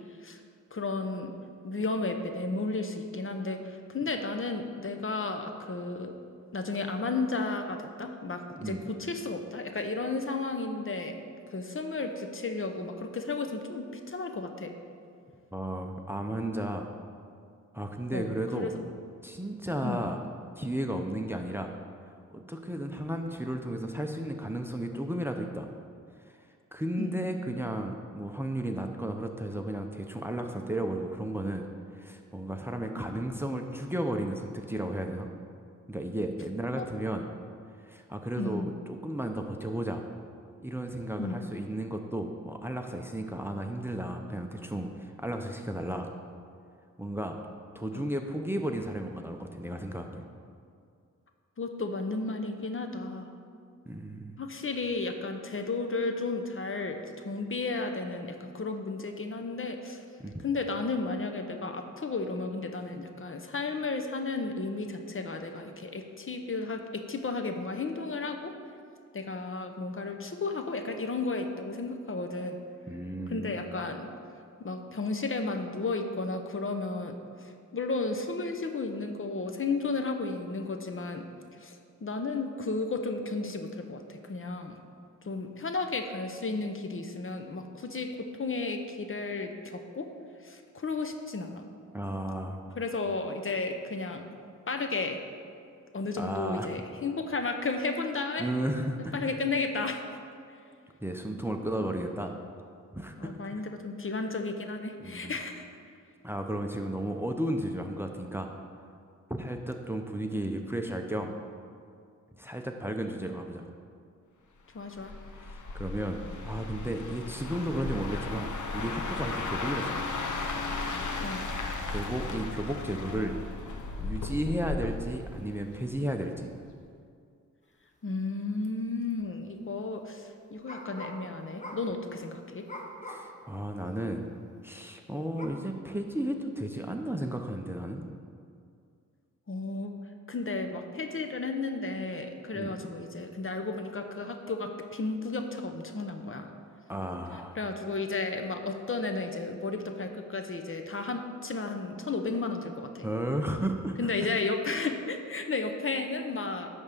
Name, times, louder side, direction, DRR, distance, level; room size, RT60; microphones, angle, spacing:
voice 1, 0.7-1.3 1.6-6.1 6.5-11.2 11.5-14.7 18.1-18.7 19.8-20.0 27.0-27.1 36.8-36.9 38.4-38.7 41.2-41.4 47.9-48.0 51.6-53.3 54.4-60.0 60.4-68.5 69.1-72.6 73.3-74.1 74.6-77.1 77.7-81.2 81.6-81.7 82.0-84.8 85.2-90.1 90.4-91.6 92.8-94.2 94.7-95.2 95.9-98.5 99.1-100.0 103.2-105.6 114.7-115.1 121.2-121.4 128.0-132.6 139.5-139.9 140.3-146.5 147.5-153.0 154.0-156.7, left 3 dB, 40° left, 5 dB, 0.8 m, -33 dB
voice 2, 8.6-8.9 15.5-16.9 17.7-18.7 19.2-20.2 20.6-21.7 22.3-25.7 26.3-26.4 26.7-31.7 31.9-35.3 35.9-37.3 37.8-40.0 40.6-46.1 47.0-47.4 47.7-50.2 53.9-54.4 60.2-60.5 72.9-73.6 91.9-92.6 96.2-96.7 98.4-99.2 101.0-102.3 102.9-103.6 105.0-105.3 106.2-108.5 109.3-111.3 112.3-113.6 115.4-120.1 121.9-123.4 124.0-126.5 133.1-134.3 134.6-138.1 142.5-142.8 146.9-147.6 153.0-154.1, right 1 dB, 5° right, 4 dB, 0.7 m, -34 dB
Auto with fadeout birds, 114.9-126.0 126.4-126.7, left 3 dB, 70° left, 0.9 m, -35 dB
sound 1, 128.6-128.7 129.1-129.5 130.7-131.3 131.6-132.0 132.7-133.4 133.9-134.0 135.4-135.5, left 1 dB, 25° left, 1.1 m, -42 dB
10.5 x 3.6 x 6.7 m, 2.3 s
cardioid pair, 65°, 31 cm